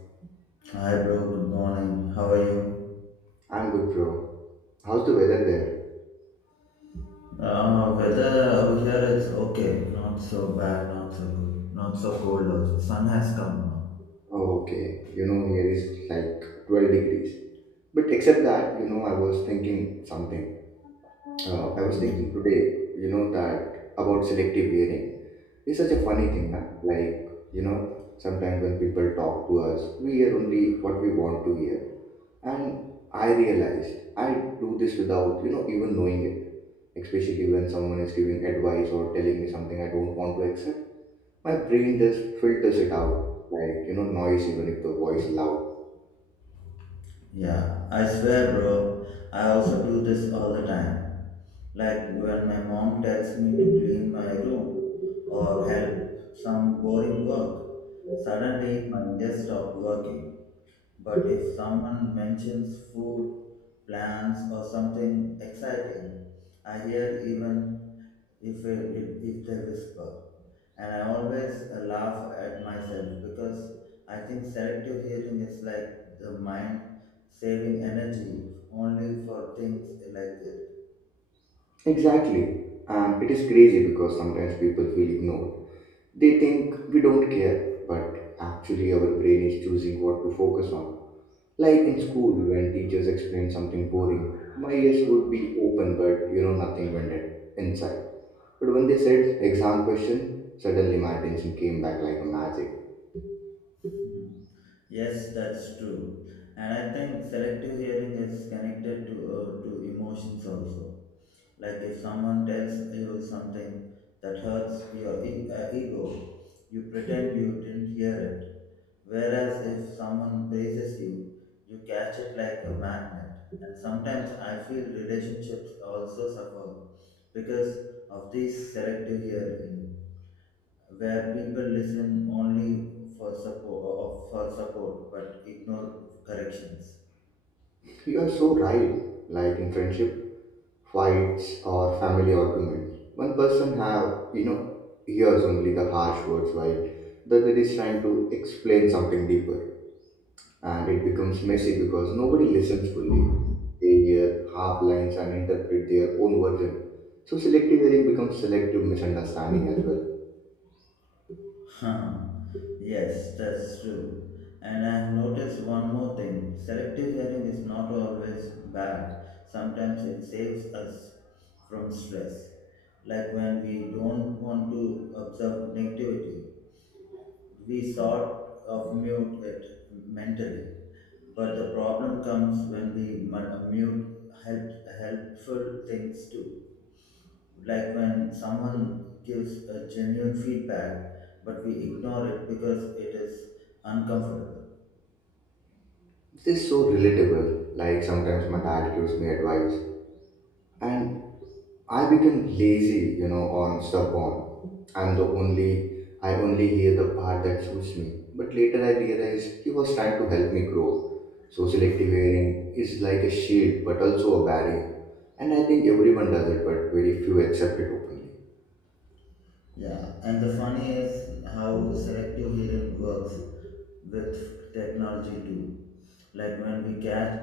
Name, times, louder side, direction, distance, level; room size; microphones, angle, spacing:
voice 1, 0.6-3.1 5.5-5.6 6.8-14.0 20.8-22.3 26.2-26.5 47.3-51.3 51.7-54.9 55.3-56.1 56.3-57.7 58.3-60.4 61.0-63.4 63.9-66.2 66.6-68.1 68.4-70.2 70.8-73.7 74.1-77.0 77.3-80.6 94.1-94.8 98.4-98.5 104.0-111.0 111.6-113.9 114.2-116.3 116.7-118.5 119.1-121.3 121.7-123.3 123.6-126.8 127.3-129.9 130.9-136.9 153.1-153.6 161.7-171.1 171.7-172.5 173.0-176.5 177.5-180.7 180.9-181.0 181.4-186.6 187.6-193.4 193.8-194.7 211.9-212.0 219.8-223.5 224.0-227.3, left 5 dB, 75° left, 0.4 m, -29 dB
voice 2, 3.5-4.2 4.8-5.7 6.9-7.0 14.3-16.3 16.7-17.3 17.9-20.5 21.4-23.6 24.0-25.1 25.7-27.1 27.5-27.8 28.2-31.8 32.4-32.8 33.1-33.9 34.2-36.3 37.0-40.7 41.4-43.1 43.5-45.6 49.6-49.7 53.5-54.3 54.7-55.9 56.4-56.5 57.1-57.3 57.6-57.7 58.0-58.2 61.2-61.3 80.4-80.5 81.9-82.5 82.9-85.5 86.1-88.1 88.4-90.9 91.6-94.3 94.6-97.2 97.6-98.0 98.6-100.3 100.6-102.7 103.1-103.3 103.8-104.0 117.1-117.2 122.7-122.8 123.5-123.6 137.9-139.0 139.3-140.1 140.9-142.9 143.2-144.7 145.1-146.8 147.3-149.6 150.6-153.2 153.8-156.8 157.3-160.0 161.3-161.4 162.5-162.7 176.9-177.0 178.0-178.1 191.8-192.0 196.3-199.8 200.8-201.2 201.9-205.8 206.2-211.0 211.5-214.8 215.4-218.3 221.7-222.0, right 2 dB, 10° right, 0.4 m, -24 dB
2.7 x 2.3 x 3.1 m
cardioid pair, 135°, 13 cm